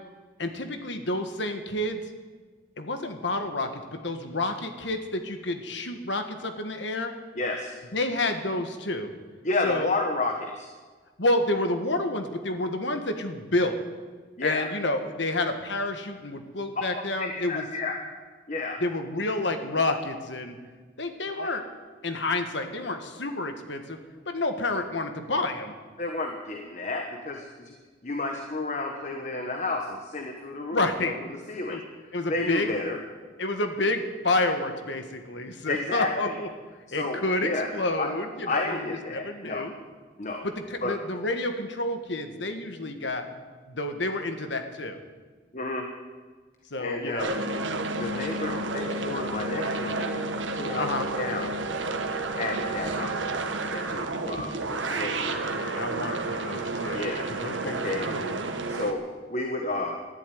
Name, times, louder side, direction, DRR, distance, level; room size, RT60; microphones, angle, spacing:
voice 1, 0.4-2.0 2.8-7.1 7.9-9.1 9.6-9.9 11.2-13.8 14.4-17.6 18.8-20.6 21.0-21.6 22.0-24.0 24.3-25.7 30.7-31.2 31.7-31.8 32.1-32.7 33.4-36.5 36.9-38.8 39.1-39.7 40.4-43.3 43.7-45.0 46.7-47.3 50.8-51.1 55.5-57.0 57.3-58.4, left 2 dB, 75° left, 7 dB, 1.6 m, -29 dB
voice 2, 7.3-7.8 9.4-10.7 14.4-14.7 16.8-18.0 18.5-18.8 21.3-21.5 26.0-27.7 28.0-31.8 32.3-33.0 35.7-36.4 36.9-37.7 38.0-38.1 38.4-39.7 40.2-40.5 40.8-41.0 45.5-45.9 46.8-47.3 48.0-51.5 52.3-53.1 53.7-55.8 56.9-57.2 57.6-58.1 58.7-59.0 59.3-60.0, left 2 dB, 40° left, 3 dB, 1.3 m, -31 dB
sound 1, 47.2-58.9, right 2 dB, 85° right, 1.5 m, -31 dB
13.0 x 11.5 x 9.4 m, 1.4 s
head